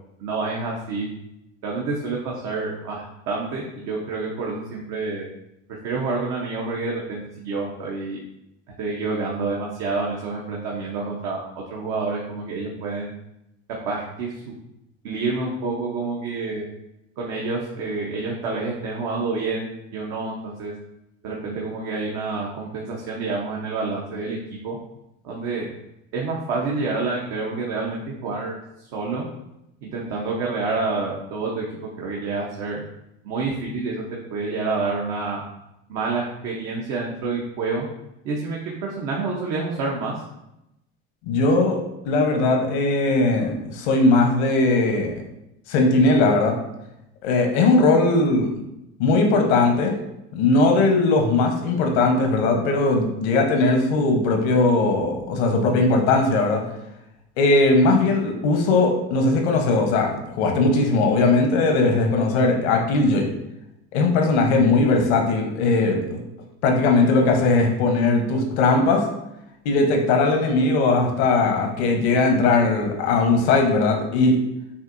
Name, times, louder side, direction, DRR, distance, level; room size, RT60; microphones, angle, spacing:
voice 1, 0.2-1.1 1.6-5.2 5.8-8.2 8.8-13.1 13.8-14.5 15.0-16.6 17.2-20.7 21.2-24.4 24.6-24.8 25.2-25.7 26.1-28.6 28.9-29.2 29.8-32.8 33.2-34.0 34.3-35.5 35.9-37.9 38.2-40.1, right 3 dB, 65° right, -2 dB, 1.0 m, -28 dB
voice 2, 41.3-41.8 42.0-45.1 45.7-46.6 47.2-48.5 49.0-49.9 50.3-56.6 57.4-63.3 63.9-66.2 66.6-69.0 69.6-74.4, left 3 dB, 75° left, 2 dB, 1.0 m, -19 dB
7.1 x 2.7 x 2.6 m, 0.87 s
supercardioid pair, 95°, 33 cm